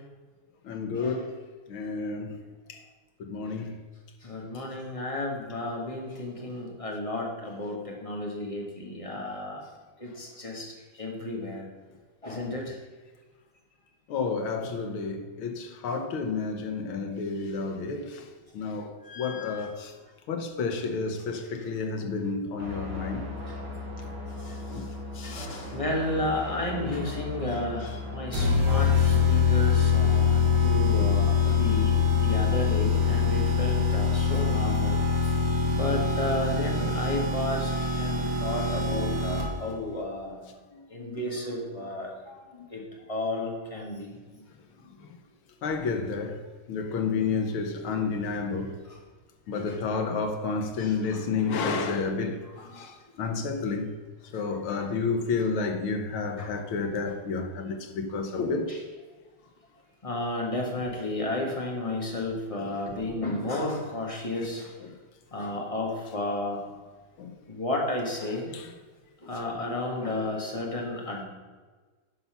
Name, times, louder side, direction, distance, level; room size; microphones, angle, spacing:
voice 1, 0.6-1.3 1.7-2.3 2.7-2.8 3.2-3.8 6.4-6.5 14.1-18.3 18.5-19.9 20.3-23.3 24.7-24.9 25.1-25.7 31.0-31.1 31.5-31.6 34.3-34.4 38.3-38.4 45.0-45.2 45.6-46.4 46.7-48.8 49.5-53.9 54.3-58.8 62.6-62.7 67.2-67.3 68.5-68.7 69.5-69.6, left 4 dB, 85° left, 1.9 m, -31 dB
voice 2, 4.2-9.6 10.0-11.7 12.2-12.8 19.0-19.7 23.5-23.6 24.5-24.6 25.2-35.0 35.7-40.4 40.7-44.1 47.9-48.2 48.8-49.0 49.5-49.8 50.8-51.2 54.3-54.5 56.4-56.5 58.7-58.8 60.0-64.7 65.3-66.6 67.5-68.5 69.2-71.2, left 2 dB, 15° left, 1.7 m, -33 dB
sound 1, 22.6-29.2, left 2 dB, 60° right, 2.6 m, -37 dB
sound 2, 28.3-39.7, left 5 dB, 80° right, 2.4 m, -24 dB
10.0 x 5.7 x 5.7 m
omnidirectional pair, 2.2 m